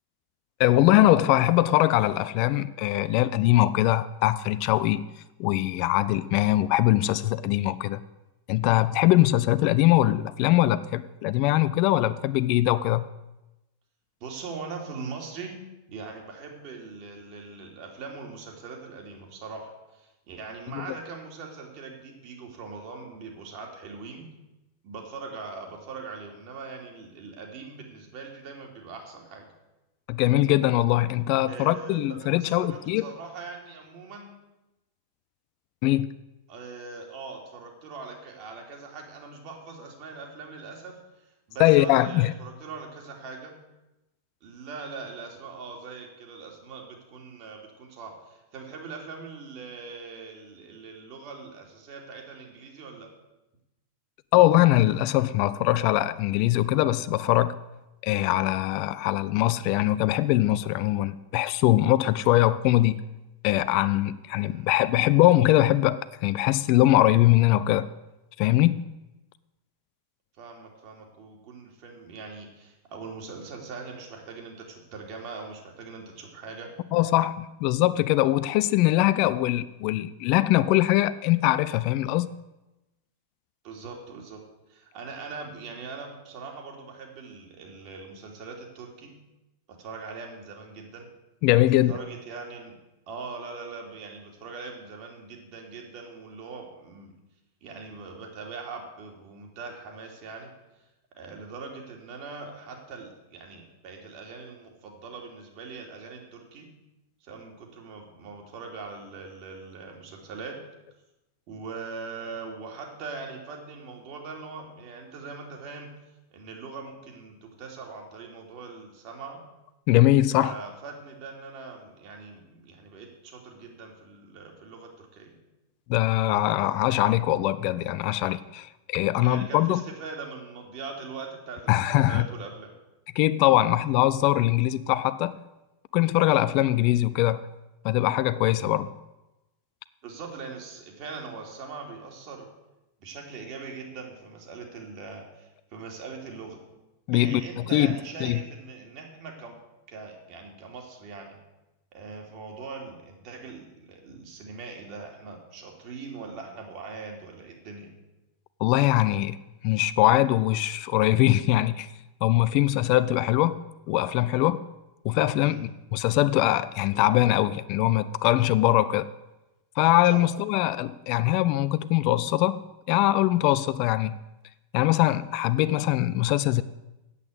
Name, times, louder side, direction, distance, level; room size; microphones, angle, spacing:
voice 1, 0.6-5.0 5.4-8.0 8.5-13.1 20.7-20.8 30.1-33.0 35.8-36.1 41.6-42.3 54.3-57.6 58.0-63.0 63.4-67.9 68.4-68.9 76.9-82.3 91.4-91.9 119.9-120.5 125.9-129.8 131.7-132.2 133.2-135.4 135.9-137.5 137.8-138.9 147.1-147.9 148.2-148.4 158.6-159.4 159.6-161.9 162.2-164.7 165.0-169.1 169.8-172.6 172.9-174.2 174.7-176.6, left 15 dB, 45° left, 0.4 m, -22 dB
voice 2, 14.2-15.6 15.9-24.3 24.8-29.5 31.5-34.3 36.5-43.5 44.4-53.1 64.4-64.7 70.4-76.7 83.6-84.4 84.7-89.1 89.7-91.1 91.7-92.8 93.1-97.1 97.6-100.5 101.2-106.7 107.2-110.6 111.5-115.9 116.3-119.4 120.3-125.3 129.2-132.7 140.0-142.5 143.0-146.6 147.1-149.5 149.9-151.3 151.9-157.9 165.4-165.6 170.0-170.2, right 4 dB, 45° right, 2.8 m, -41 dB
8.4 x 8.4 x 8.2 m
figure-of-eight pair, 90°, 0 cm